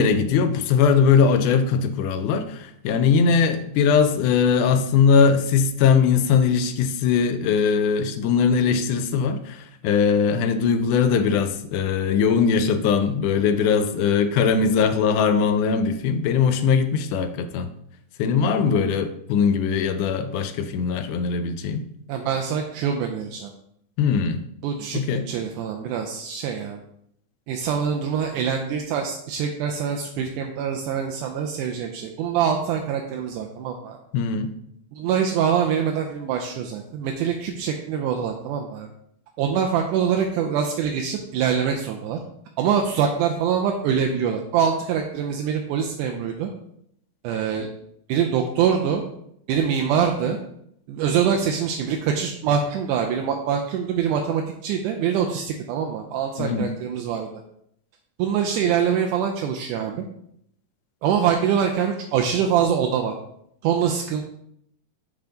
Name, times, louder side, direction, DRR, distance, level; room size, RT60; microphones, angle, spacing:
voice 1, 0.0-17.7 18.2-21.8 24.0-24.4 24.9-25.3 34.1-34.5 56.4-56.7, left 6 dB, 85° left, 9 dB, 2.0 m, -20 dB
voice 2, 22.1-23.5 24.6-25.0 25.3-26.8 27.5-34.0 34.9-38.9 39.4-42.2 42.6-46.5 47.2-47.7 48.1-49.0 49.5-50.4 50.9-57.3 58.2-60.0 61.0-63.1 63.6-64.2, right 7 dB, 85° right, 3 dB, 2.0 m, -24 dB
7.5 x 3.6 x 3.9 m, 0.72 s
omnidirectional pair, 3.6 m